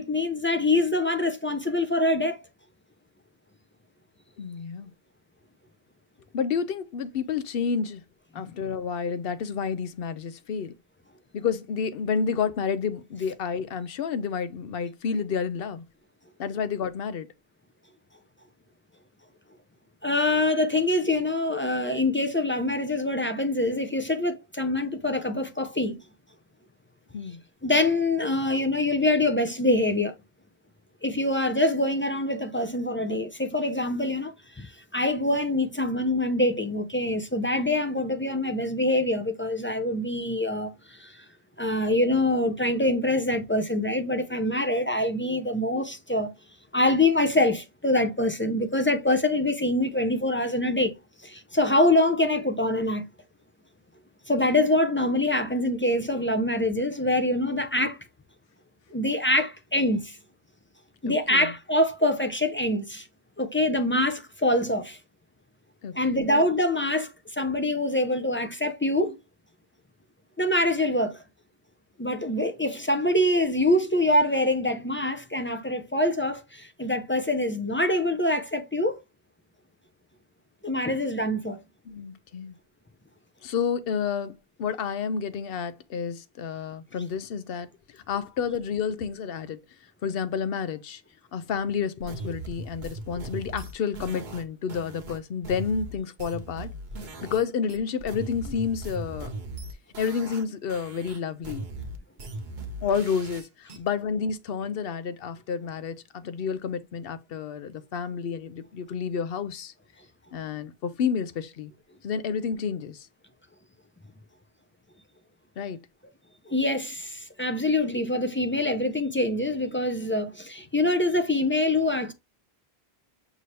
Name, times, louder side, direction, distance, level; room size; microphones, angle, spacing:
voice 1, 0.0-2.4 20.0-26.0 27.6-30.1 31.0-41.2 41.6-46.3 46.7-50.9 51.2-53.1 54.3-58.0 58.9-60.2 61.0-63.1 63.4-65.0 65.9-69.2 70.4-71.2 72.0-79.0 80.6-81.6 116.5-122.1, left 1 dB, 20° left, 0.3 m, -25 dB
voice 2, 4.4-4.9 6.3-8.0 8.3-10.7 11.3-15.8 16.4-17.3 27.1-27.4 61.1-61.5 65.8-66.4 81.9-82.6 83.4-84.3 84.6-87.7 87.9-89.6 90.0-91.0 91.3-96.7 97.2-99.3 100.0-101.7 102.8-109.7 110.3-111.7 112.0-113.1 115.6-115.8, left 6 dB, 70° left, 0.8 m, -30 dB
sound 1, 92.0-97.4 97.7-100.4 100.7-103.8, right 2 dB, 50° right, 0.9 m, -39 dB
6.1 x 2.7 x 3.2 m
omnidirectional pair, 1.0 m